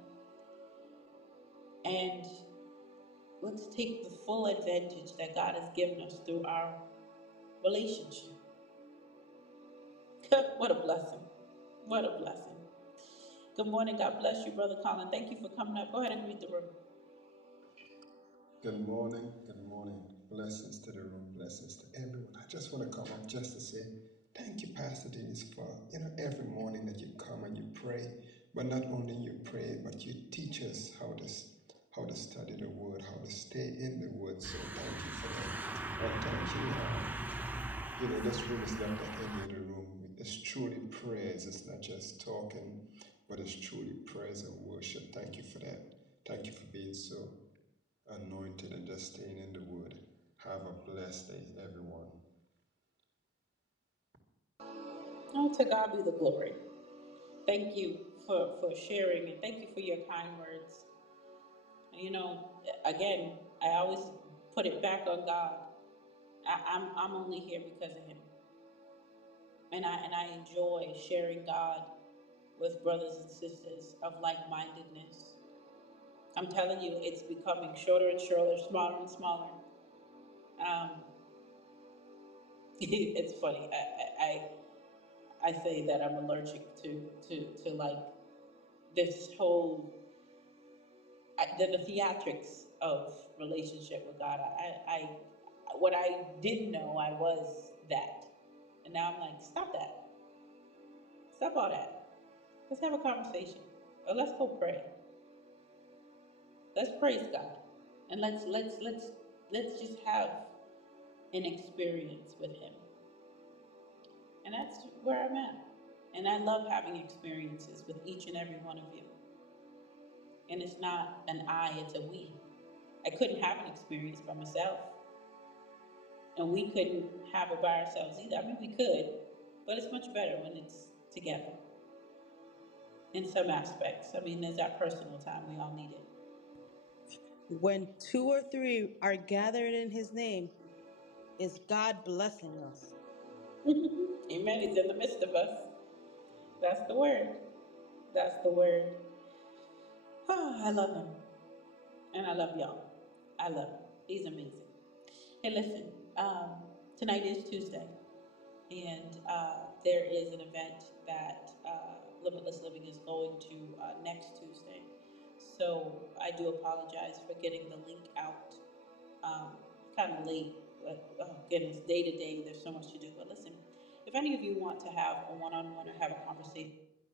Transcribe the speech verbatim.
And let's take the full advantage that God has given us through our relationship. What a blessing. What a blessing. Good morning. God bless you, Brother Colin. Thank you for coming up. Go ahead and read the room. Good morning. Good morning. Blessings to the room. Blessings to everyone. I just want to come up just to say thank you, Pastor Denise, for, you know, every morning that you come and you pray. But not only you pray, but you teach us how to, how to study the Word, how to stay in the Word. So thank you for that. And thank you. Uh, you know, this room is not like any other room. It's truly prayers. It's not just talking, but it's truly praise and worship. Thank you for that. Thank you for being so anointed and just staying in the Word. Have a blessed day, everyone. Oh, to God be the glory. Thank you for, for sharing, and thank you for your kind words. You know, again, I always put it back on God. I, I'm I'm only here because of Him, and I and I enjoy sharing God with brothers and sisters of like-mindedness. I'm telling you, it's becoming shorter and shorter, smaller and smaller. Um, it's funny. I, I I say that I'm allergic to to to like this whole the, the theatrics of relationship with God. I, I what I didn't know, I was that, and now I'm like, stop that, stop all that. Let's have a conversation, or let's go pray. Let's praise God, and let's let's let's let's just have an experience with Him. And that's where I'm at. And I love having experiences with each and every one of you. And it's not an I, it's a we. I couldn't have an experience by myself. And we couldn't have it by ourselves either. I mean, we could, but it's much better when it's together. In some aspects. I mean, there's our personal time. We all need it. When two or three are gathered in His name, is God blessing us? Amen. He's in the midst of us. That's the word. That's the word. Oh, I love Him. And I love y'all. I love Him. He's amazing. Hey, listen. Um, tonight is Tuesday. And uh, there is an event that uh, Limitless Living is going to uh, next Tuesday. So I do apologize for getting the link out um, kind of late. But, oh goodness, day to day, there's so much to do. But listen, if any of you want to have a one-on-one or have a conversation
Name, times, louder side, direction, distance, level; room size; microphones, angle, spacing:
voice 1, 1.8-2.2 3.4-3.5 3.8-3.9 4.3-4.8 5.2-5.9 6.3-6.7 7.6-8.0 10.3-11.2 11.9-12.3 13.6-15.2 15.6-16.6 54.6-55.1 55.3-56.5 57.5-57.9 58.3-60.6 62.0-62.3 62.8-63.3 63.6-64.0 64.6-65.6 66.5-67.6 69.7-71.8 72.6-73.1 73.7-73.8 74.0-74.7 76.4-77.1 77.5-79.4 80.6-80.9 82.9-84.4 85.4-86.4 86.8-87.0 87.3-87.9 89.0-89.1 89.4-89.8 91.4-92.1 92.8-93.0 93.4-93.6 94.2-95.1 95.7-96.1 96.4-97.4 97.9-98.1 98.9-99.3 99.6-99.9 101.4-101.9 102.8-103.4 104.1-104.8 106.8-107.4 108.1-108.9 109.5-109.6 110.1-110.3 111.3-111.5 111.8-112.1 114.4-114.6 115.0-115.5 116.1-117.5 118.1-118.7 120.5-122.2 123.2-124.8 126.4-127.0 127.3-129.0 129.7-130.6 131.2-131.4 133.1-134.9 135.3-135.7 143.6-145.1 145.3-145.5 146.6-147.3 148.1-148.8 150.3-151.0 152.1-152.7 153.4-153.6 154.1-154.5 155.4-155.6 156.2-156.5 157.0-157.8 158.7-160.2 160.5-160.7 161.1-161.3 161.6-161.9 163.1-163.3 163.8-164.1 165.6-165.9 166.2-167.1 168.2-168.3 169.2-169.4 170.0-170.4 170.8-170.9 171.5-172.8 174.1-175.1 175.4-175.7 176.0-176.1 176.6-176.7, right 1 dB, 35° right, 1.8 m, -34 dB
voice 2, 18.6-20.0 20.3-23.9 24.3-31.4 31.9-37.1 38.0-45.8 46.2-47.3 48.1-50.0 50.4-52.1, right 1 dB, 55° right, 2.1 m, -43 dB
Street sounds, 34.4-39.5, right 1 dB, 10° right, 0.4 m, -40 dB
voice 3, 137.5-140.5 141.4-142.8, left 5 dB, 50° left, 0.4 m, -34 dB
12.5 x 11.5 x 5.9 m
head